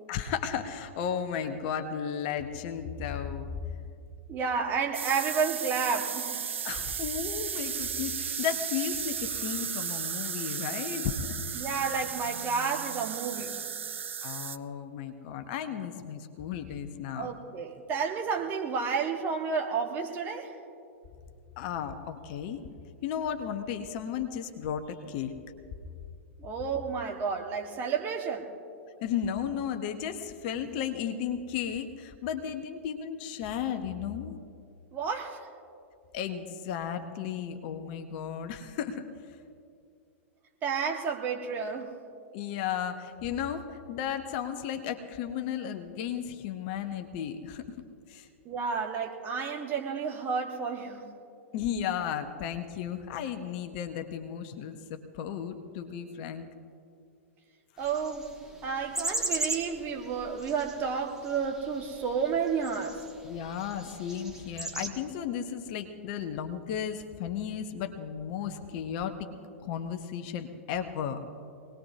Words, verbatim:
Oh my god, legend though. Yeah, and everyone clapped. Oh my goodness. That feels like a scene from a movie, right? Yeah, like my class is a movie. Oh my god. I miss my school days now. Okay. Tell me something wild from your office today. Ah, okay. You know what? One day someone just brought a cake. Oh my god, like celebration. No, no, they just felt like eating cake, but they didn't even share, you know? What? Exactly. Oh my god. That's a betrayal. Yeah, you know, that sounds like a criminal against humanity. Yeah, like I am genuinely hurt for you. Yeah, thank you. I needed that emotional support, to be frank. Oh, I can't believe we were we had talked uh, through so many hours. Yeah, same here. I think so. This is like the longest, funniest, but most chaotic conversation ever.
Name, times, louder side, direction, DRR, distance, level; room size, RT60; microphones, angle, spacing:
voice 1, 0.1-3.5 6.6-11.6 14.2-17.3 21.6-22.6 23.0-25.3 29.0-34.4 36.1-39.1 42.3-47.7 48.1-48.3 51.5-56.5 63.2-69.3 69.6-71.2, left 8 dB, 40° left, 7 dB, 1.0 m, -34 dB
voice 2, 4.3-6.5 11.5-13.5 17.1-20.6 26.4-28.5 34.9-35.4 40.6-41.9 48.4-51.0 57.8-58.3 58.6-63.0, right 5 dB, 25° right, 2 dB, 1.5 m, -31 dB
sound 1, 4.9-14.6, right 8 dB, 65° right, 0.5 m, -35 dB
sound 2, 57.8-64.9, right 2 dB, 5° right, 1.4 m, -38 dB
24.0 x 19.5 x 2.8 m, 2.4 s
figure-of-eight pair, 100°, 7 cm